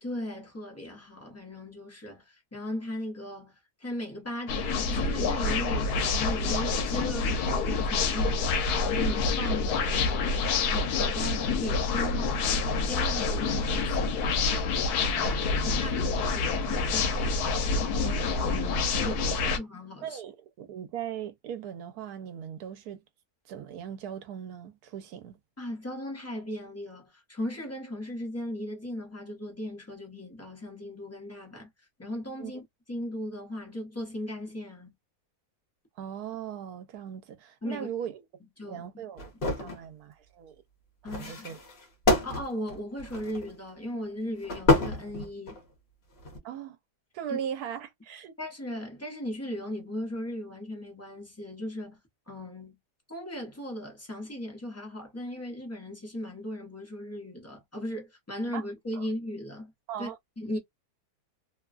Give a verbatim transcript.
对，特别好，反正就是，然后它那个它每个吧台其实是有那个墙里面贴了很多那个小物，然后你放那个什么，呃，酒吧可以编号时间的那种东西，然后其他的话就还好，嗯，就就很好那吃。你你在日本的话，你们都是怎么样交通呢？出行？啊，交通太便利了。城市跟城市之间离得近的话，就坐电车就可以到，像京都跟大阪。然后东京、京都的话，就坐新干线啊。哦，这样子。每个那如果语就言会有障碍吗？还是你啊，就是哦哦，我我会说日语的，因为我日语有那个 N 一。哦，这么厉害？但是但是你去旅游，你不会说日语完全没关系，就是嗯，攻略做的详细一点就还好。但是因为日本人其实蛮多人不会说日语的，啊，不是，蛮多人不会说英语的。对，哦，你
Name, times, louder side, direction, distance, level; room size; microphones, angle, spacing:
voice 1, 0.0-3.5 3.8-14.5 15.6-17.9 19.0-19.2 19.6-20.2 25.6-31.7 32.0-34.9 37.6-37.9 38.6-39.0 39.3-39.8 41.0-41.6 42.2-45.6 47.3-47.4 48.4-52.0 52.3-52.8 53.1-59.7 60.0-60.1 60.4-60.6, left 1 dB, 10° left, 0.8 m, -37 dB
sound 1, 4.5-19.6, left 4 dB, 75° left, 1.2 m, -27 dB
voice 2, 14.9-15.8 18.0-19.5 20.0-23.0 23.5-25.4 32.4-32.6 36.0-38.2 38.7-40.6 41.1-41.6 46.4-46.8 47.1-48.3 58.5-58.6 58.9-59.1 59.9-60.2, right 9 dB, 80° right, 1.1 m, -39 dB
sound 2, 39.2-39.8 41.1-43.5 44.4-45.6 46.2-46.4, left 2 dB, 45° left, 1.2 m, -28 dB
2.9 x 2.2 x 2.4 m
omnidirectional pair, 1.7 m